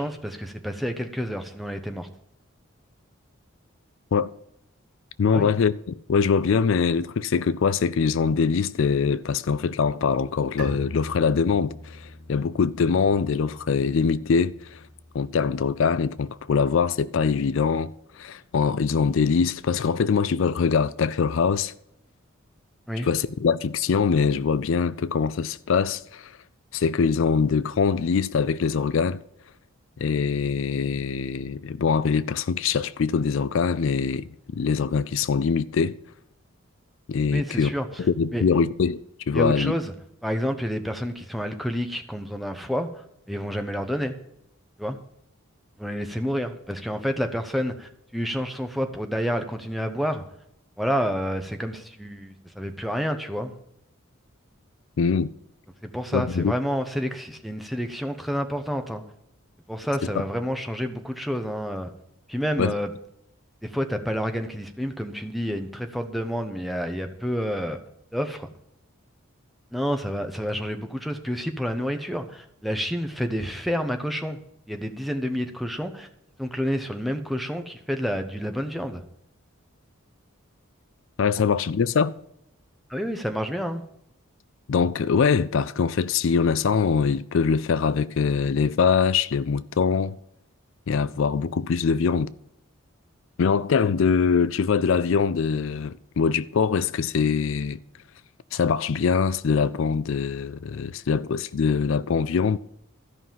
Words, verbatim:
chance parce que c'est passé à quelques heures, sinon elle était morte. Ouais. Non, en Ah oui. vrai, ouais, je vois bien, mais le truc, c'est que quoi? C'est qu'ils ont des listes et parce qu'en fait, là, on parle encore de la- de l'offre et la demande. Il y a beaucoup de demandes et l'offre est limitée en termes d'organes et donc pour l'avoir, c'est pas évident. En- Ils ont des listes parce qu'en fait, moi, je vois, je regarde Doctor House. Tu Oui. vois, c'est de la fiction, mais je vois bien un peu comment ça se passe. C'est qu'ils ont de grandes listes avec les organes. Et bon, avec les personnes qui cherchent plutôt des organes et les organes qui sont limités Oui, et c'est qui ont sûr. des Mais priorités, tu il y a autre vois. et- chose. Par exemple, il y a des personnes qui sont alcooliques, qui ont besoin d'un foie, et ils vont jamais leur donner. Tu vois? Ils vont les laisser mourir. Parce qu'en fait, la personne, tu lui changes son foie pour que derrière elle continue à boire. Voilà, euh, c'est comme si tu ne savais plus rien, tu vois. Hmm. Donc c'est pour Ouais, ça, c'est vraiment sélection, il y a une sélection très importante, hein. C'est pour ça, c'est ça va ça. vraiment changer beaucoup de choses, hein. Euh, Puis même, Ouais, euh, des fois, tu n'as pas l'organe qui est disponible. Comme tu me dis, il y a une très forte demande, mais il y a, il y a peu euh, d'offres. Non, ça va, ça va changer beaucoup de choses. Puis aussi pour la nourriture. La Chine fait des fermes à cochons. Il y a des dizaines de milliers de cochons qui sont clonés sur le même cochon qui fait de la, du- de la bonne viande. ouais, ça marche bien ça. Ah oui, oui, ça marche bien, hein. Donc, ouais, parce qu'en fait, si on a ça, on- ils peuvent le faire avec euh, les vaches, les moutons et avoir beaucoup plus de viande. Mais en termes de, tu vois, de la viande, euh, moi, du porc, est-ce que c'est, ça marche bien, c'est de la bonne, euh, c'est de la, c'est de la bonne viande?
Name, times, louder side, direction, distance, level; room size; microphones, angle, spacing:
voice 1, 0.0-2.1 5.3-5.5 22.9-23.1 37.3-37.9 38.3-38.4 39.3-39.9 40.2-44.1 44.8-45.0 45.8-50.2 50.8-53.5 55.8-59.0 59.7-61.9 62.3-62.9 63.6-67.8 68.1-68.5 69.7-74.4 74.7-76.1 76.4-79.0 82.9-83.8, equal, ahead, 0.8 m, -29 dB
voice 2, 5.2-14.8 15.1-21.7 23.0-26.3 26.7-29.2 30.0-36.0 37.1-37.7 38.0-39.0 39.3-39.7 55.0-55.3 56.1-56.5 60.2-60.3 62.6-62.7 81.2-82.1 84.7-90.2 90.9-92.3 93.4-97.8 98.5-102.6, left 5 dB, 65° left, 0.4 m, -23 dB
Bowed string instrument, 10.6-16.2, equal, 85° left, 4.7 m, -42 dB
14.0 x 5.5 x 7.5 m
head